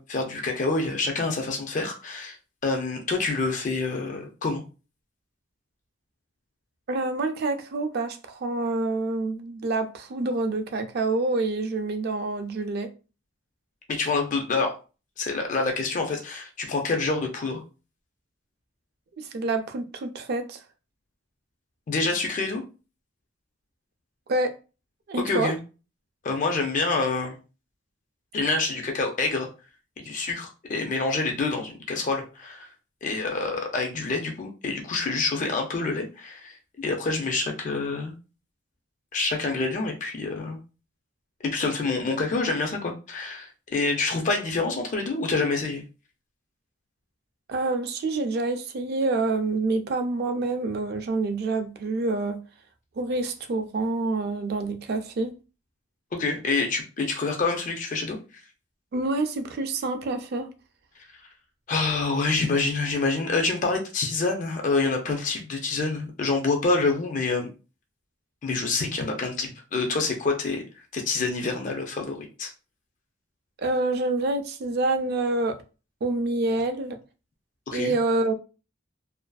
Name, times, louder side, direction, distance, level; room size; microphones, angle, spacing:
voice 1, 0.0-2.4 2.6-4.6 13.9-14.8 15.2-17.6 21.9-22.6 25.2-25.6 26.2-27.4 28.3-29.5 30.0-32.7 33.0-38.1 39.1-40.6 41.4-45.8 56.1-58.2 61.7-67.5 68.4-70.6 70.9-72.5 77.7-77.9, left 3 dB, 40° left, 0.4 m, -27 dB
voice 2, 6.9-12.9 19.2-20.6 24.3-24.5 25.1-25.5 47.5-52.4 53.0-55.3 58.9-60.5 73.6-75.6 76.0-77.0 77.7-78.3, right 2 dB, 50° right, 0.4 m, -27 dB
2.5 x 2.3 x 2.3 m
head